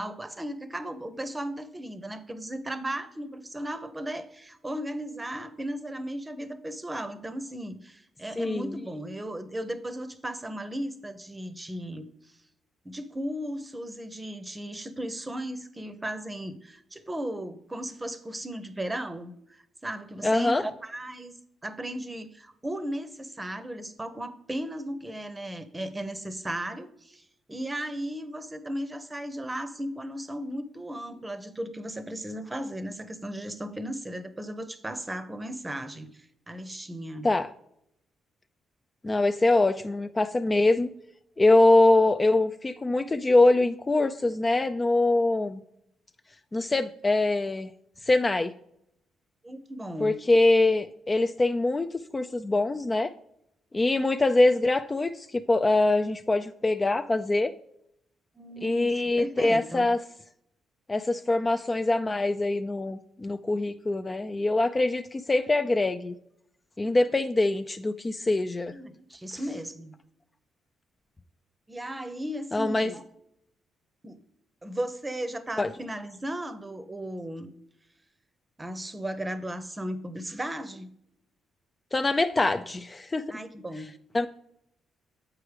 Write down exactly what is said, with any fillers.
assim, acaba o pessoal interferindo, né? Porque você trabalha no profissional para poder organizar financeiramente a vida pessoal. Então, assim, é, é muito bom. Eu, eu depois vou te passar uma lista de, de, de cursos e de, de instituições que fazem, tipo, como se fosse cursinho de verão, sabe? Que você uhum. entra, faz, aprende o necessário, eles focam apenas no que é, né, é, é necessário. E aí você também já sai de lá assim, com a noção muito ampla de tudo que você precisa fazer nessa questão de gestão financeira. Depois eu vou te passar por mensagem a listinha. Tá. Não, vai ser ótimo, me passa mesmo. Eu, eu fico muito de olho em cursos, né, no, no C, é, Senai. Muito bom. Porque eles têm muitos cursos bons, né? E muitas vezes gratuitos, que uh, a gente pode pegar, fazer, e ter essas, essas formações a mais aí no, no currículo, né? E eu acredito que sempre agregue, independente do que seja. Isso mesmo. E aí, assim, Não, mas... você já está finalizando o, a sua graduação em publicidade? Tô na metade. Ai, que bom.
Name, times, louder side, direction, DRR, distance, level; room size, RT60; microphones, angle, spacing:
voice 1, 0.0-12.0 12.8-21.3 21.6-37.3 49.4-50.2 58.4-59.8 68.7-69.9 71.7-73.0 74.0-74.2 74.6-77.5 78.6-80.9 83.3-83.9, right 1 dB, 20° right, 11 dB, 0.7 m, -36 dB
voice 2, 8.4-8.8 20.2-20.6 37.2-37.5 39.0-40.9 41.4-45.6 46.5-47.7 48.0-48.5 50.0-53.1 53.7-57.5 58.6-60.0 60.9-66.2 66.8-68.7 72.5-72.9 75.6-75.7 81.9-83.4 84.1-84.3, left 2 dB, 25° left, 8 dB, 0.3 m, -24 dB
7.8 x 4.8 x 3.3 m, 0.75 s
supercardioid pair, 70°, 0 cm